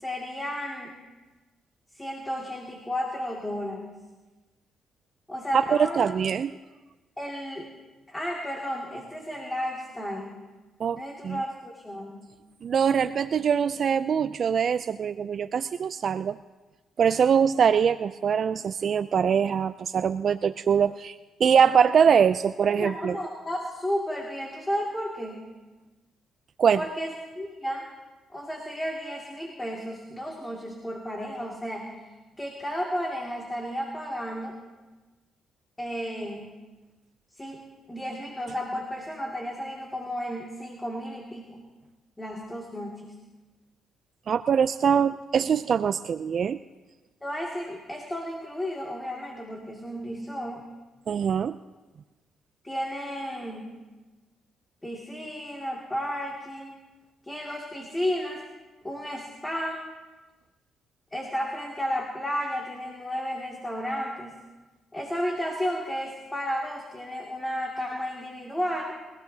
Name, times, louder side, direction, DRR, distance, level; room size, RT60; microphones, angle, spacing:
voice 1, 0.0-1.0 1.9-4.0 5.3-6.2 7.2-7.7 8.1-10.4 11.0-12.3 22.7-25.5 26.7-27.9 28.3-32.0 32.4-34.6 35.8-36.6 37.4-37.6 37.9-41.6 42.2-43.1 47.2-50.7 52.6-53.8 54.8-56.8 57.3-58.4 58.8-59.8 61.1-64.4 64.9-68.9, equal, 15° left, -2 dB, 2.3 m, -33 dB
voice 2, 5.5-6.5 10.8-11.0 11.2-11.4 12.6-16.4 17.0-21.2 21.4-23.2 26.6-26.8 44.3-46.6 51.1-51.6, right 7 dB, 55° right, 11 dB, 0.4 m, -23 dB
23.5 x 16.5 x 2.8 m, 1.2 s
cardioid pair, 90°, 0 cm